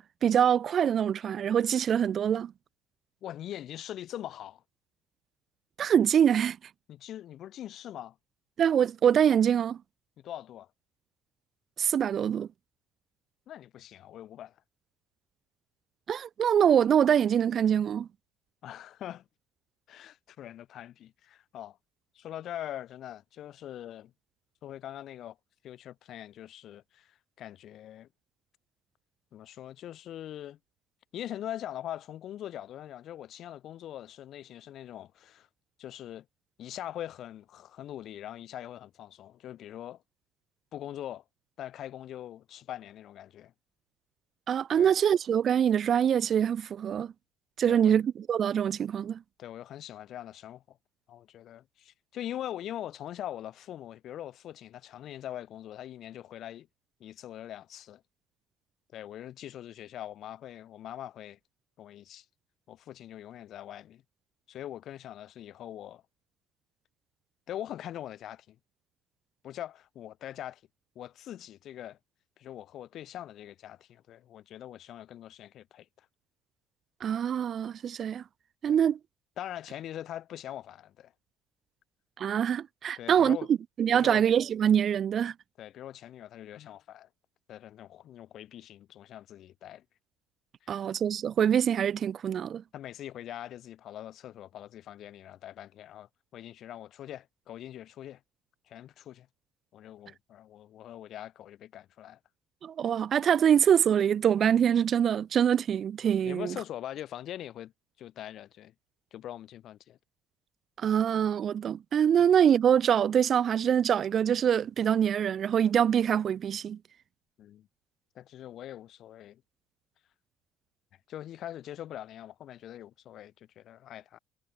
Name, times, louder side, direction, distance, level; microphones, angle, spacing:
voice 1, 0.0-2.5 5.8-6.6 8.6-9.8 11.8-12.5 16.1-18.1 44.5-47.1 47.6-49.2 77.0-78.2 78.6-79.0 82.2-85.3 90.7-92.6 102.6-106.5 110.8-116.8, right 8 dB, 45° right, 1.1 m, -24 dB
voice 2, 3.2-4.6 6.9-8.2 10.2-10.7 13.5-14.6 18.6-19.3 19.9-21.8 22.1-24.1 24.6-25.4 25.6-28.1 29.3-30.6 31.1-35.5 35.8-36.3 36.6-40.0 40.7-41.2 41.6-43.5 44.8-44.9 47.6-48.0 49.4-50.8 51.1-56.7 57.0-58.0 58.9-61.4 61.8-62.3 62.7-64.0 64.5-66.0 67.5-68.6 69.4-70.6 71.0-72.0 72.4-76.1 78.7-78.8 79.4-81.1 83.0-83.5 83.9-84.3 85.6-87.1 87.5-89.8 90.6-90.7 92.7-98.2 98.7-99.3 99.7-102.2 106.2-107.7 108.0-108.7 109.1-110.0 117.4-117.7 118.2-119.4 121.1-124.2, left 12 dB, 55° left, 7.4 m, -42 dB
hypercardioid pair, 60°, 0 cm